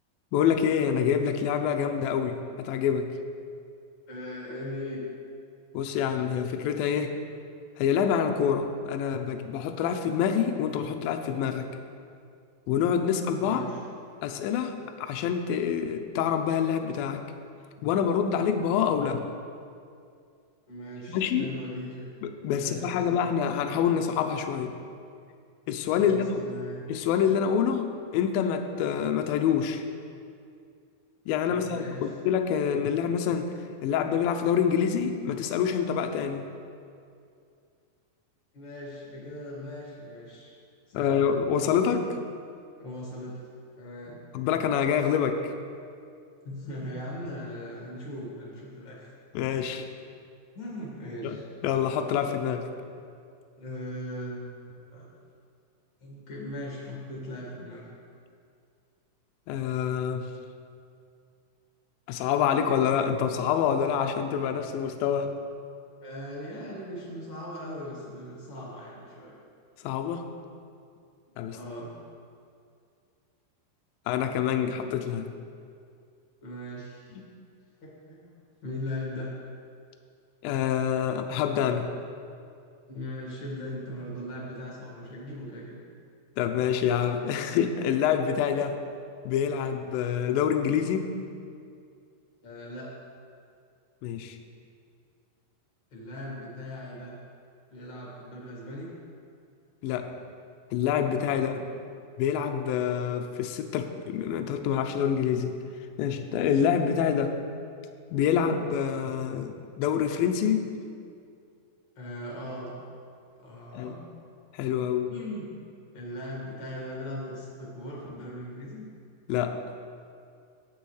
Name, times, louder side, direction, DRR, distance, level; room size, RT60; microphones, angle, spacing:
voice 1, 0.3-3.1 5.7-7.2 7.8-11.7 12.7-13.6 14.2-17.2 17.8-19.3 21.1-21.5 22.2-24.7 25.7-26.3 26.9-29.8 31.3-33.5 33.8-36.5 40.9-42.1 44.3-45.4 49.3-49.9 51.2-51.4 51.6-52.7 59.5-60.3 62.1-65.3 69.8-70.3 71.4-71.6 74.1-75.3 77.2-77.3 80.4-81.9 86.4-88.8 89.2-91.2 94.0-94.4 99.8-100.2 100.7-101.5 102.2-105.5 106.0-107.4 108.1-110.7 113.7-113.9 114.5-115.1 119.3-119.6, left 8 dB, 85° left, 6 dB, 2.0 m, -26 dB
voice 2, 4.1-5.0 13.4-13.8 20.7-22.0 22.5-23.2 25.9-26.8 31.5-32.1 38.5-40.5 40.9-41.2 42.8-43.4 43.8-44.2 46.4-49.1 50.5-51.4 53.6-55.1 56.0-57.9 66.0-69.3 71.5-71.9 76.4-77.2 77.8-79.3 82.9-85.8 92.4-92.9 95.9-97.2 97.7-98.9 101.3-101.6 111.9-112.7 113.4-114.0 115.1-115.5 115.9-118.8, left 1 dB, 45° left, -4 dB, 1.5 m, -39 dB
17.0 x 6.2 x 3.2 m, 2.4 s
omnidirectional pair, 4.8 m